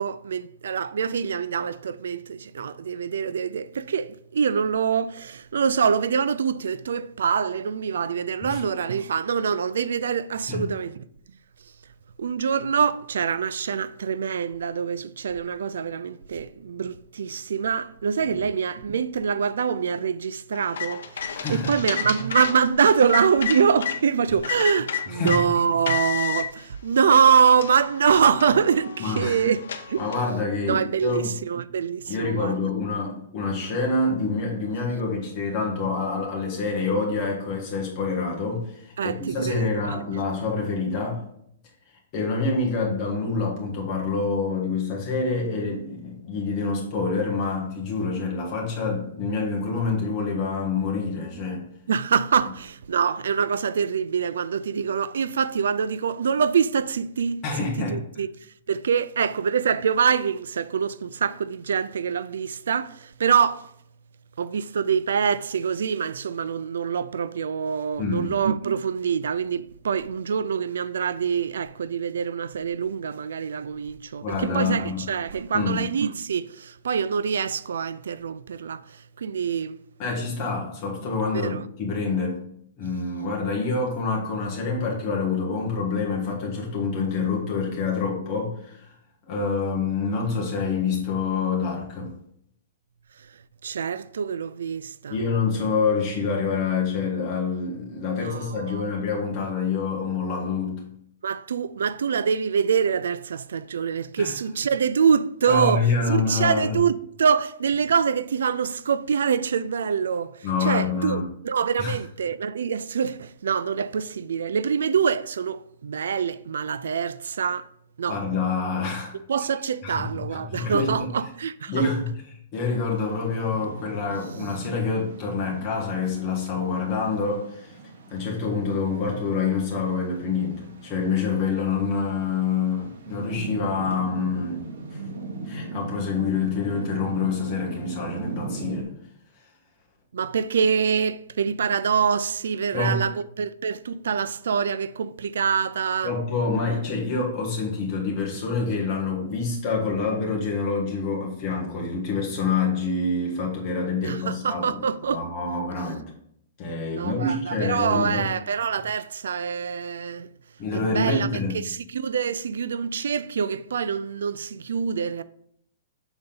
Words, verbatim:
allora mia figlia mi dava il tormento, dice no, devi vedere, devi vedere, perché io non lo, non lo so, lo vedevano tutti, ho detto che palle, non mi va di vederlo, allora lei fa no no no, devi vedere assolutamente. Un giorno c'era una scena tremenda dove succede una cosa veramente bruttissima, lo sai che lei mi ha, mentre la guardavo mi ha registrato e poi mi ha mandato l'audio e facevo no no ma no perché ma, ma guarda che no, è bellissimo, io, è bellissimo. Io ricordo una, una scena di un, mio, di un mio amico che ci tiene tanto a, alle serie, odia ecco essere spoilerato, eh, e questa serie era la sua preferita e una mia amica dal nulla appunto parlò di questa serie e gli diede uno spoiler, ma ti giuro, cioè la faccia del mio amico in quel momento gli voleva morire, cioè no, è una cosa terribile quando ti dicono, io infatti quando dico non l'ho vista, zitti, zitti tutti, perché ecco, per esempio Vikings, conosco un sacco di gente che l'ha vista, però ho visto dei pezzi così, ma insomma non, non l'ho proprio, mm. non l'ho approfondita, quindi poi un giorno che mi andrà di, ecco, di vedere una serie lunga magari la comincio, guarda, perché poi sai che c'è, che quando mm. la inizi poi io non riesco a interromperla, quindi eh ci sta, soprattutto quando vero. ti prende. Mm, guarda, io con una, con una serie in particolare ho avuto un problema, infatti a un certo punto ho interrotto perché era troppo. Um, non so se hai visto Dark. Certo che l'ho vista. Io non sono riuscito ad arrivare, cioè, alla terza no. stagione, la prima puntata, io ho mollato tutto. Ma tu, ma tu la devi vedere la terza stagione, perché succede tutto, oh, succede no. tutto, delle cose che ti fanno scoppiare il cervello. No, cioè no. tu, no veramente, la devi assolutamente, no, non è possibile. Le prime due sono belle, ma la terza, no, guarda. non posso accettarlo, guarda. No. Io, io ricordo proprio quella, una sera che io tornai a casa, che la stavo guardando, a un certo punto dopo un quarto d'ora io non stavo capendo più niente. Cioè il mio cervello non, non riusciva a, a proseguire, ti devo interrompere questa sera che mi stava facendo impazzire. Ma perché per i paradossi, per, no. la, per, per tutta la storia che è complicata? Troppo, ma cioè, io ho sentito di persone che l'hanno vista con l'albero genealogico a fianco di tutti i personaggi, il fatto che era del, del passato, no, veramente. Eh, no, guarda, però, è, però la terza è... è bella perché si chiude, si chiude un cerchio che poi non, non si chiude.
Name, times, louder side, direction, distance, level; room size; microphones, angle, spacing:
voice 1, 0.0-11.0 12.2-29.6 29.9-30.0 30.7-32.6 39.0-40.0 51.9-58.3 58.7-63.7 64.4-79.8 81.3-81.6 93.2-93.3 93.6-95.2 98.2-99.0 101.2-117.7 118.0-118.2 119.3-121.9 140.1-146.1 154.0-155.2 156.9-160.3 160.7-165.2, right 7 dB, 80° right, 0.3 m, -25 dB
sound 1, 20.5-24.0 24.4-25.4 25.9-26.4 27.1-27.2 27.5-30.4, left 8 dB, 90° left, 0.7 m, -31 dB
voice 2, 21.3-21.8 25.1-25.5 29.0-29.4 30.0-31.3 32.1-41.2 42.1-51.6 57.4-58.0 68.0-68.3 74.2-75.0 75.5-75.8 80.0-82.4 82.8-88.9 89.3-92.1 95.1-100.8 104.2-104.3 105.5-106.8 110.4-111.2 111.8-111.9 118.1-119.1 119.8-121.1 121.7-127.8 128.1-134.6 134.9-135.0 135.4-138.9 142.7-143.0 146.0-154.8 155.1-156.0 156.6-158.3 160.6-161.6, left 4 dB, 25° left, 1.5 m, -27 dB
sound 2, 122.7-138.8, right 3 dB, 65° right, 1.2 m, -38 dB
6.9 x 3.9 x 3.8 m
hypercardioid pair, 175°, 0 cm